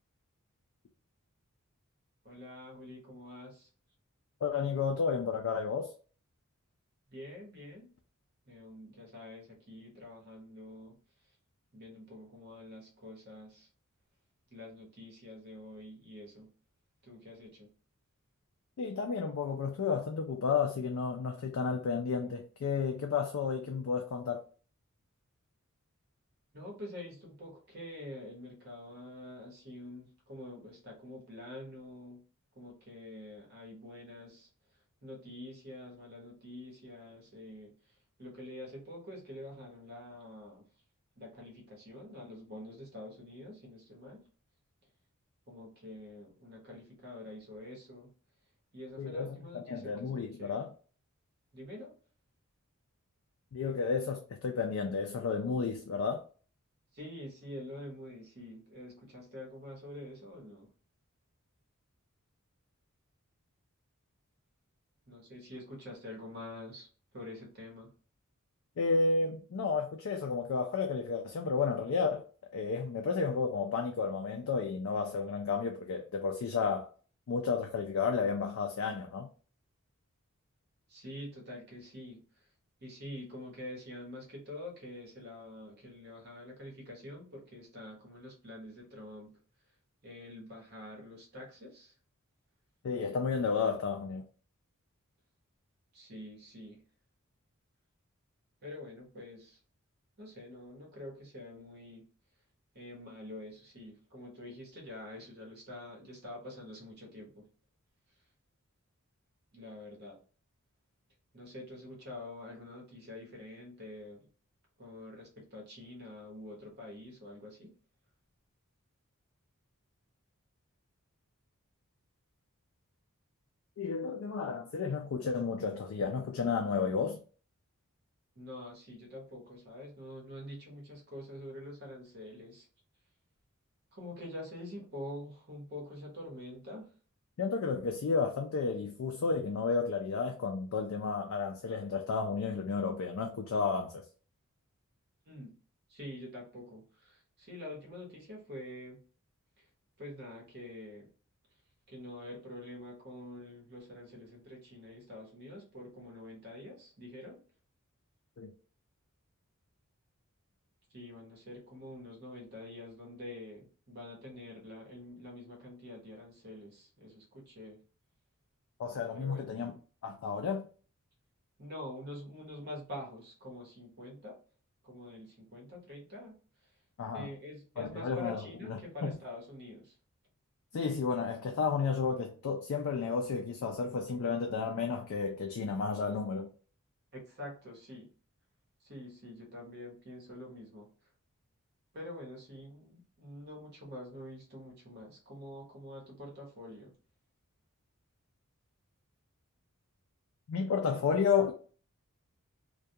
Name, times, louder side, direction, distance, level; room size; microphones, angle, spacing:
voice 1, 2.2-3.7 7.1-7.9 8.5-11.0 11.7-13.7 14.5-16.5 17.0-17.7 26.5-32.2 32.5-34.5 35.0-40.6 41.2-44.2 45.5-48.1 48.7-50.1 50.4-50.6 51.5-51.9 56.9-60.7 65.1-66.9 67.1-67.9 80.9-82.5 82.8-89.3 90.0-91.9 95.9-96.8 98.6-99.6 100.2-102.1 102.7-107.5 109.5-110.2 111.3-114.2 114.8-117.7 128.3-132.7 133.9-136.9 145.3-145.6 145.9-149.0 149.6-149.7 150.0-151.1 151.9-157.4 160.9-167.8 169.1-169.5 171.6-174.4 174.8-176.7 177.1-180.0 187.1-188.1 188.8-190.9 191.9-196.9, left 1 dB, 50° right, 1.0 m, -46 dB
voice 2, 4.4-5.9 18.8-24.4 49.0-50.7 53.5-56.2 68.8-72.2 72.5-76.9 77.3-79.3 92.8-94.3 123.8-127.2 137.4-144.0 158.4-158.5 168.8-169.7 170.0-170.7 177.0-177.3 177.8-179.1 180.7-186.5 200.5-201.5, left 5 dB, 65° left, 0.3 m, -32 dB
2.3 x 2.2 x 2.7 m
head